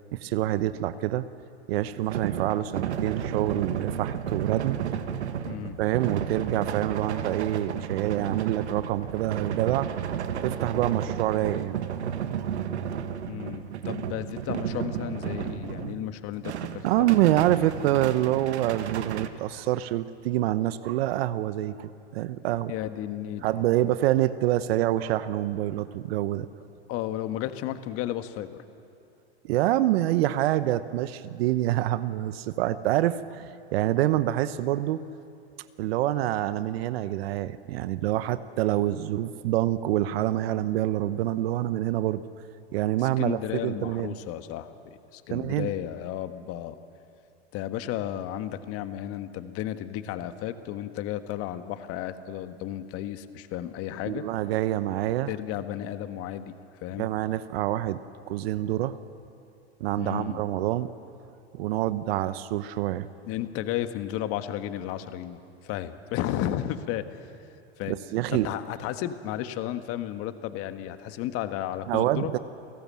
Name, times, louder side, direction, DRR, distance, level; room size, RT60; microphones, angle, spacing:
voice 1, 0.1-1.3 1.7-4.8 5.8-9.9 10.4-11.8 12.1-12.4 16.8-22.7 23.4-26.5 29.4-35.0 35.8-42.2 42.7-44.2 45.3-45.7 54.1-55.3 57.0-58.0 58.3-59.0 59.8-60.9 61.5-63.1 67.9-68.5 71.9-72.4, right 14 dB, 65° right, 13 dB, 0.9 m, -26 dB
sound 1, 1.8-16.1 16.4-19.3, right 8 dB, 85° right, 1.5 m, -33 dB
voice 2, 13.3-16.8 22.7-23.4 26.9-28.6 43.0-46.8 47.5-54.2 55.3-56.5 56.8-57.1 60.0-60.4 63.2-65.4 65.6-67.0 67.8-68.0 68.3-72.3, left 12 dB, 45° left, 10 dB, 1.5 m, -33 dB
29.0 x 17.5 x 7.6 m, 2.6 s
hypercardioid pair, 110°, 33 cm